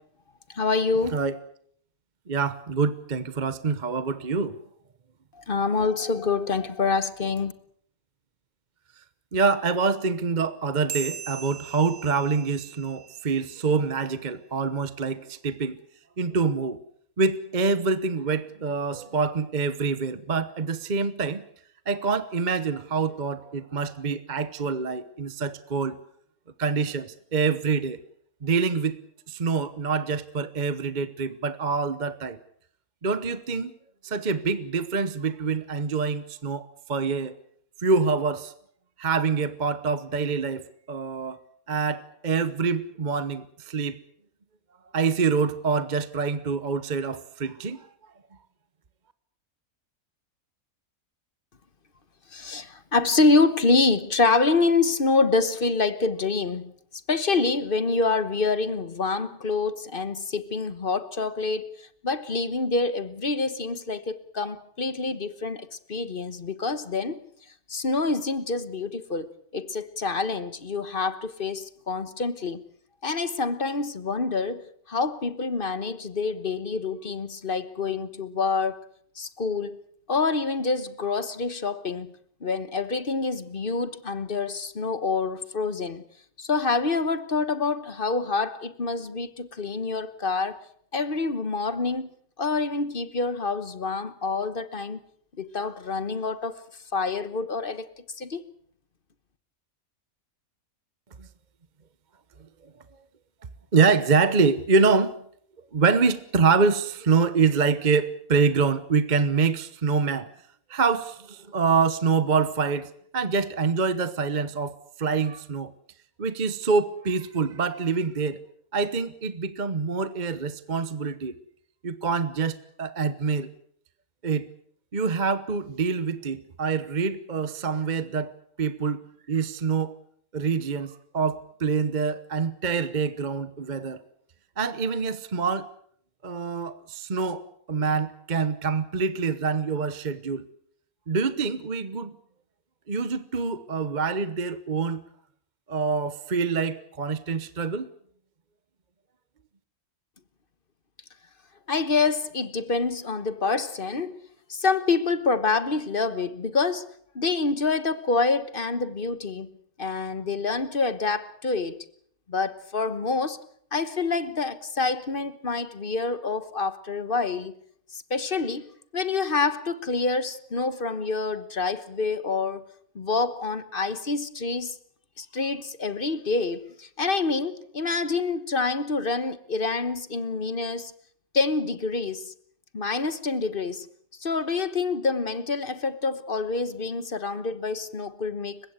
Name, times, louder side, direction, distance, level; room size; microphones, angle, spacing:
voice 1, 0.5-1.2 5.4-7.5 52.3-56.7 57.1-67.2 67.7-72.6 73.0-74.6 74.9-78.8 79.2-79.8 80.1-82.1 82.4-86.0 86.4-90.6 90.9-95.0 95.4-96.6 96.9-97.9 98.2-98.4 151.7-154.2 154.5-156.9 157.1-159.5 159.8-161.8 162.3-163.4 163.7-167.5 167.9-172.6 172.9-174.8 175.2-180.9 181.3-182.3 182.7-183.9 184.2-188.6, left 4 dB, 40° left, 1.3 m, -26 dB
voice 2, 2.3-4.6 9.3-15.8 16.2-16.8 17.2-21.4 21.9-26.0 26.6-28.0 28.4-29.0 29.3-32.4 33.0-33.7 34.0-37.3 37.8-38.5 39.0-41.4 41.7-44.0 44.9-47.9 103.7-105.2 105.7-110.3 110.7-115.7 116.2-118.4 118.7-121.4 121.8-123.5 124.2-124.5 124.9-128.3 128.6-129.0 129.3-129.9 130.3-134.0 134.6-135.7 136.2-140.5 141.1-142.1 142.9-145.0 145.7-147.9, right 5 dB, 35° right, 1.1 m, -26 dB
sound 1, 10.9-13.7, right 7 dB, 70° right, 1.8 m, -39 dB
29.5 x 16.5 x 8.1 m
omnidirectional pair, 1.5 m